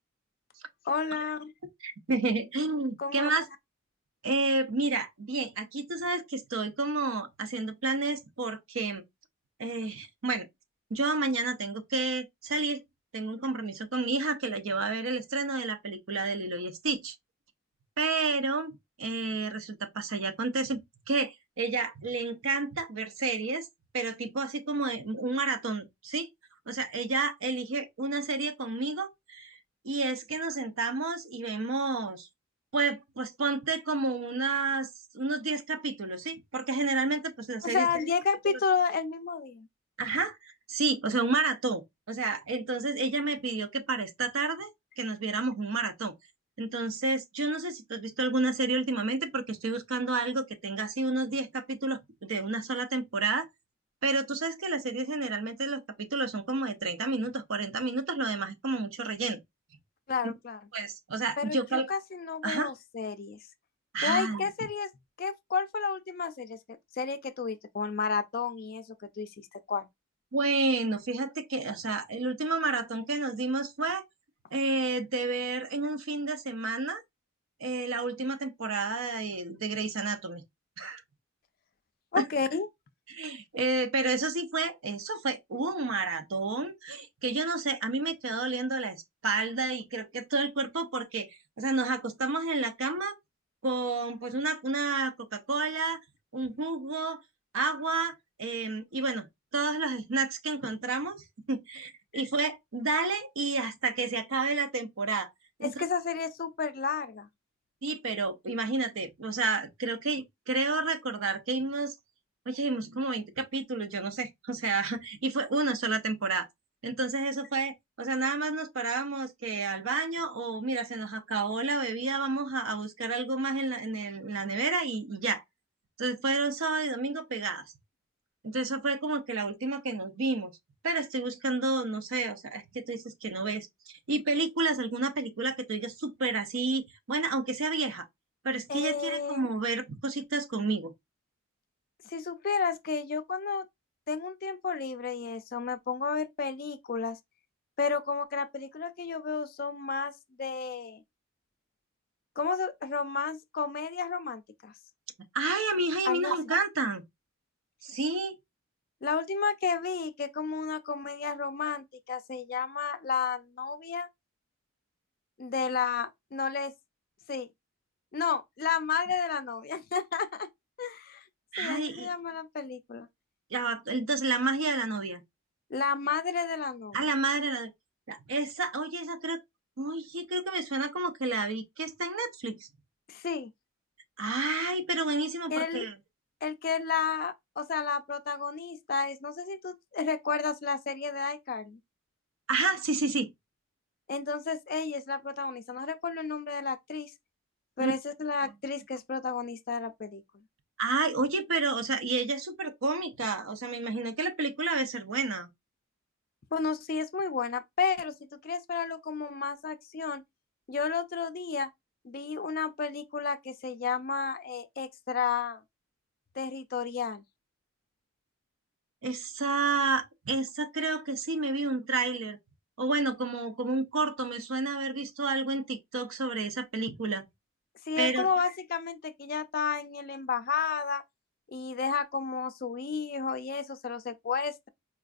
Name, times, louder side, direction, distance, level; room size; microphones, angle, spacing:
voice 1, 0.9-1.5 3.0-3.3 37.6-39.7 60.1-60.6 61.4-63.4 64.0-64.9 65.2-66.6 67.0-69.9 82.1-82.7 102.1-102.2 105.6-107.3 138.7-139.5 142.1-143.7 144.1-147.2 147.8-150.1 150.4-151.0 152.4-154.7 156.1-156.3 159.0-164.1 165.4-166.7 167.3-167.5 168.1-170.5 170.8-171.2 171.6-173.1 175.7-177.0 183.1-183.5 185.5-185.9 186.4-191.8 194.1-197.1 197.8-200.2 206.5-208.1 208.4-210.2 210.7-211.7 212.0-215.6 216.4-217.2 227.9-231.0 231.5-234.7, left 5 dB, 45° left, 0.4 m, -31 dB
voice 2, 1.8-3.5 4.2-9.0 9.6-10.5 10.9-12.8 13.1-17.1 18.0-20.8 21.1-23.7 23.9-26.3 26.7-29.6 29.8-32.3 32.7-34.9 35.1-37.9 38.4-38.6 40.0-40.4 40.7-41.8 42.1-44.7 45.0-46.1 46.6-53.5 54.0-59.4 60.2-60.3 60.7-61.9 62.4-62.7 63.9-64.5 70.3-74.0 74.5-77.0 77.6-80.4 80.8-81.0 82.2-82.3 83.1-91.3 91.6-93.2 93.6-96.0 96.3-97.2 97.5-98.1 98.4-99.3 99.5-105.3 105.6-105.8 107.8-111.9 112.5-116.5 116.8-125.4 126.0-127.6 128.4-130.5 130.8-138.1 138.4-140.9 155.3-157.0 157.8-158.4 171.5-172.1 173.5-175.2 176.9-177.7 178.1-179.4 179.8-182.7 184.2-185.9 192.5-193.3 197.8-197.9 200.8-205.5 219.0-222.4 222.8-227.2 228.0-228.3, right 3 dB, 85° right, 0.7 m, -30 dB
4.6 x 2.3 x 2.5 m
head